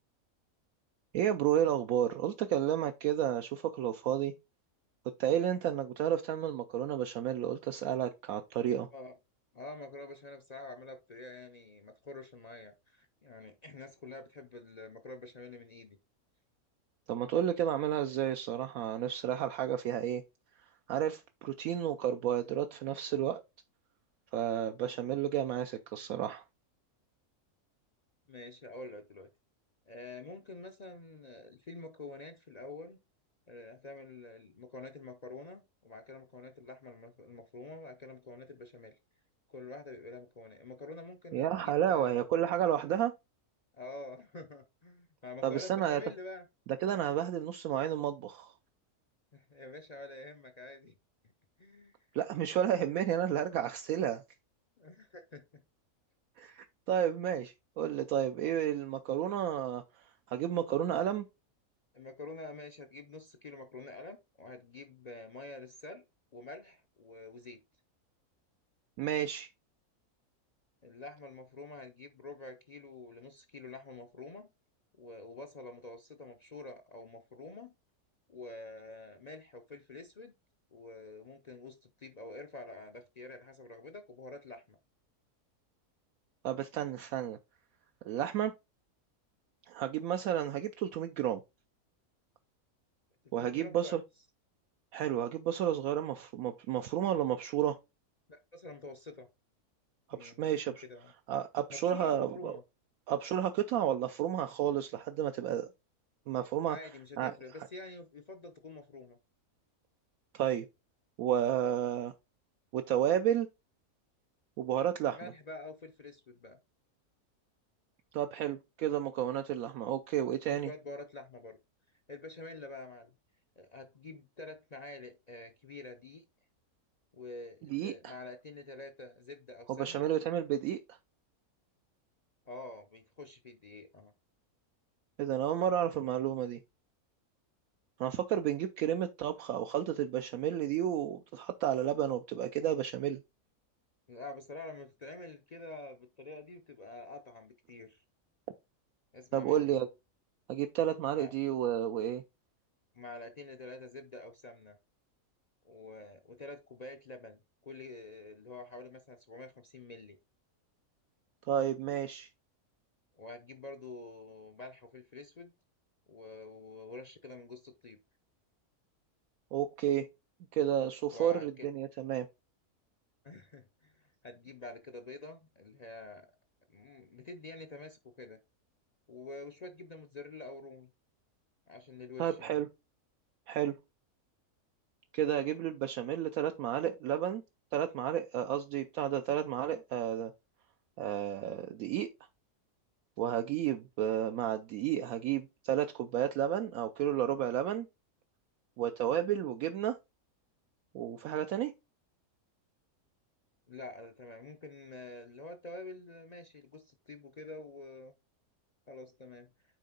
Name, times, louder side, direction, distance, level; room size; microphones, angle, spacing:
voice 1, 1.1-4.3 5.2-8.9 17.1-20.2 20.9-23.4 24.3-26.4 41.3-43.1 45.4-46.0 46.8-48.5 52.1-54.2 56.4-61.3 69.0-69.5 86.4-87.4 88.0-88.5 89.7-91.4 93.3-94.0 94.9-97.8 100.1-100.8 101.3-102.5 103.1-105.7 106.3-106.8 107.2-107.3 110.3-110.7 111.2-112.1 112.7-113.5 114.6-115.3 118.1-120.7 127.7-128.1 129.7-131.0 135.2-136.6 138.0-143.2 149.3-149.9 150.5-152.2 161.5-162.3 169.5-170.1 170.5-172.3 182.2-182.7 183.5-183.7 185.1-187.4 187.7-190.3 191.0-192.1 193.2-197.9 198.8-200.0 200.9-201.7, right 10 dB, 75° right, 1.0 m, -31 dB
voice 2, 9.5-16.0 28.3-29.3 29.9-33.0 33.5-39.0 39.5-42.3 43.7-46.4 49.3-51.0 51.2-51.3 51.6-52.0 54.8-55.6 57.8-58.0 60.9-61.1 61.9-66.0 66.3-67.6 70.8-74.5 74.9-77.7 78.3-80.3 80.7-84.8 93.4-94.0 98.3-99.3 100.1-101.1 101.7-102.6 106.6-109.2 115.1-116.6 120.5-121.6 122.1-123.2 123.6-126.2 127.1-130.1 132.5-134.1 144.1-148.0 149.1-149.8 151.1-151.3 152.9-154.8 155.6-160.2 163.1-165.5 166.1-168.0 171.1-171.7 173.2-176.3 176.7-178.4 179.1-180.9 181.7-182.6 203.7-208.1 208.9-209.5, left 2 dB, 50° left, 0.5 m, -47 dB
9.2 x 3.7 x 3.8 m
omnidirectional pair, 1.6 m